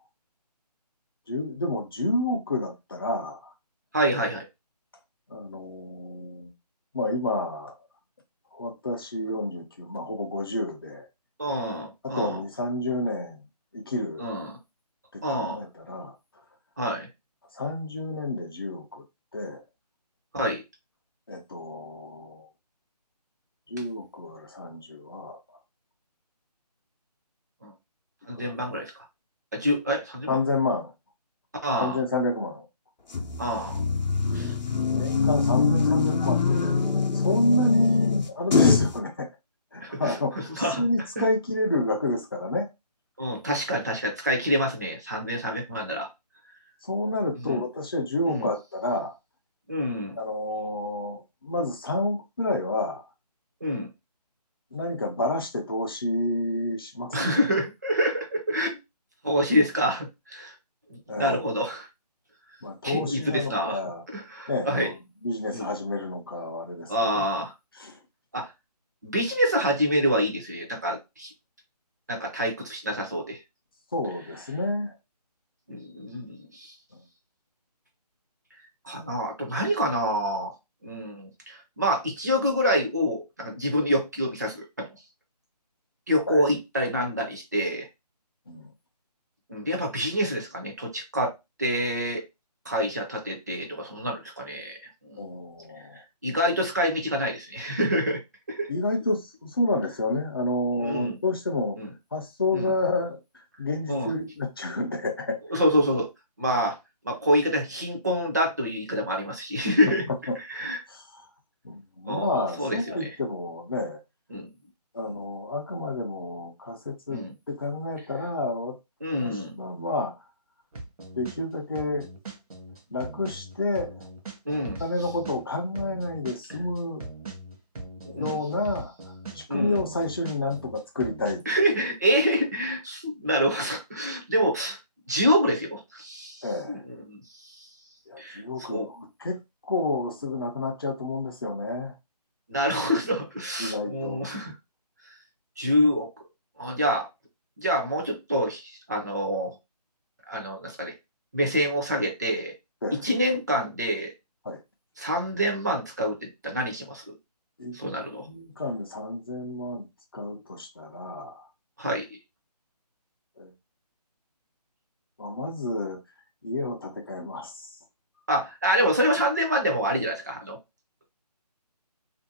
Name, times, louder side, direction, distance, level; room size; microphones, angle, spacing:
voice 1, 1.3-3.5 5.3-6.5 6.9-7.7 8.5-11.1 12.0-13.4 13.7-14.2 15.1-16.1 17.5-19.0 19.3-19.6 21.3-22.5 23.7-25.4 28.3-28.7 30.3-30.9 31.8-32.7 34.9-36.8 37.1-39.3 39.7-42.7 46.8-49.2 50.2-53.0 54.7-57.5 61.1-61.4 62.6-64.0 64.5-64.9 65.2-67.2 67.8-68.0 73.9-74.9 76.9-77.0 86.3-86.5 88.5-88.7 95.1-96.0 98.7-101.8 102.1-103.2 103.6-105.4 110.1-111.0 111.6-114.0 114.9-117.2 117.5-118.8 119.2-120.1 121.1-122.1 122.9-124.1 124.8-127.0 128.1-128.9 129.3-131.4 136.4-136.8 138.1-141.9 143.6-144.2 152.8-153.1 154.4-154.6 157.6-157.8 158.2-159.9 160.1-161.4 163.4-163.5 165.2-166.0 166.4-167.7, left 2 dB, 35° left, 0.5 m, -29 dB
voice 2, 3.9-4.4 11.4-12.4 14.2-14.5 15.2-15.6 16.8-17.1 20.3-20.6 27.6-27.7 28.3-28.9 29.5-30.4 31.6-32.0 33.4-33.8 34.3-34.5 39.8-40.1 40.6-40.8 41.2-41.3 43.2-46.1 47.4-47.6 48.3-48.5 49.7-50.2 53.6-53.9 57.1-58.8 59.2-60.5 60.9-61.9 62.8-63.8 64.1-64.9 65.5-65.7 66.9-67.5 68.3-68.5 69.0-71.3 72.1-73.4 75.7-76.7 78.8-80.5 80.8-84.9 86.1-87.9 89.5-91.3 91.6-92.2 92.7-94.8 95.0-95.2 96.2-98.2 98.5-98.7 100.8-101.2 101.8-101.9 102.5-102.7 103.9-104.1 105.5-106.1 106.4-106.8 107.0-110.1 110.5-110.8 112.1-112.3 112.6-113.1 114.3-114.5 115.1-115.2 117.1-117.3 119.0-119.6 124.5-124.8 128.0-128.4 129.5-129.8 131.5-134.8 135.1-137.2 138.2-138.9 142.5-144.5 145.6-146.1 146.6-147.1 147.6-149.5 150.3-150.9 151.3-152.5 152.9-154.1 155.0-157.2 157.7-158.2 161.8-162.1 168.3-170.6, equal, 25° right, 0.5 m, -26 dB
sound 1, 33.1-39.0, left 4 dB, 85° left, 0.6 m, -23 dB
sound 2, 120.7-121.4 121.7-125.4 125.7-129.4 129.7-131.3, right 3 dB, 60° right, 0.8 m, -40 dB
2.5 x 2.2 x 2.6 m
figure-of-eight pair, 160°, 21 cm